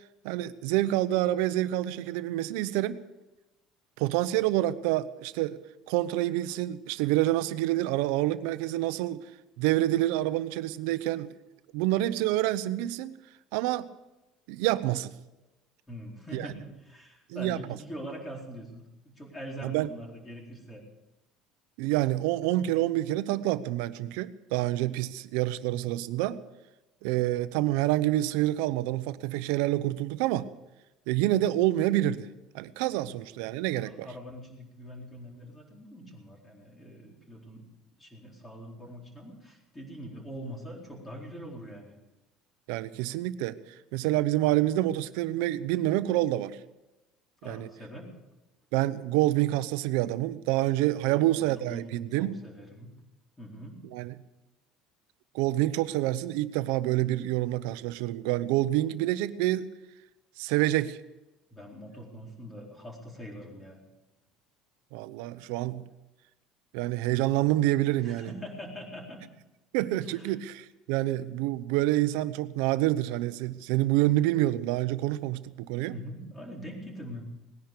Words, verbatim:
Yani zevk aldığı arabaya zevk aldığı şekilde binmesini isterim. Potansiyel olarak da işte kontrayı bilsin, işte viraja nasıl girilir, ara- ağırlık merkezi nasıl devredilir arabanın içerisindeyken, bunların hepsini öğrensin, bilsin ama yapmasın. Hmm. Yani Sadece bilgi yapmasın. olarak kalsın diyorsun. Çok Ha elzem ben durumlarda gerekirse. yani on kere on bir kere takla attım ben çünkü. Daha önce pist yarışları sırasında. Ee, tamam, herhangi bir sıyrık almadan ufak tefek şeylerle kurtulduk ama e, yine de olmayabilirdi. Hani kaza sonuçta, yani ne gerek A- var? Arabanın içindeki güvenlik önlemleri zaten bunun için var. Yani e, pilotun şeyine, sağlığını korumak için ama dediğin gibi olmasa çok daha güzel olur yani. Yani kesinlikle. Mesela bizim ailemizde motosiklete binme, binmeme kuralı da var. Aa, Yani sebep? ben Goldwing hastası bir adamım. Daha önce Oo, Hayabusa'ya dahi çok çok bindim. severim. Hı hı. Yani Goldwing çok seversin. İlk defa böyle bir yorumla karşılaşıyorum. Yani Goldwing bilecek ve sevecek. Ben motor konusunda hasta sayılırım ya. Vallahi şu an yani heyecanlandım diyebilirim yani. Çünkü yani bu böyle insan çok nadirdir. Hani se- seni bu yönünü bilmiyordum. Daha önce konuşmamıştık bu konuyu. Hı hı. Hani denk getirmiyor.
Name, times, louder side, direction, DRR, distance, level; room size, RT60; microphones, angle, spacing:
voice 1, 0.2-3.0 4.0-5.6 5.9-9.2 9.6-11.3 11.7-13.1 13.5-13.9 14.5-15.1 16.3-16.5 17.3-17.6 19.6-19.9 21.8-26.4 27.0-30.5 31.1-32.3 32.5-34.1 42.7-43.6 43.9-46.6 47.4-47.7 48.7-52.4 53.9-54.1 55.3-59.7 60.4-61.0 64.9-65.9 66.7-68.3 69.7-75.9, right 15 dB, 85° right, 13 dB, 0.8 m, -27 dB
voice 2, 15.9-20.8 33.0-37.6 38.0-41.9 47.4-48.2 51.0-52.9 53.4-53.9 61.5-63.8 68.0-69.2 70.2-70.3 75.9-77.2, equal, 15° left, -1 dB, 4.3 m, -43 dB
19.0 x 10.5 x 6.8 m, 1.0 s
cardioid pair, 145°, 0 cm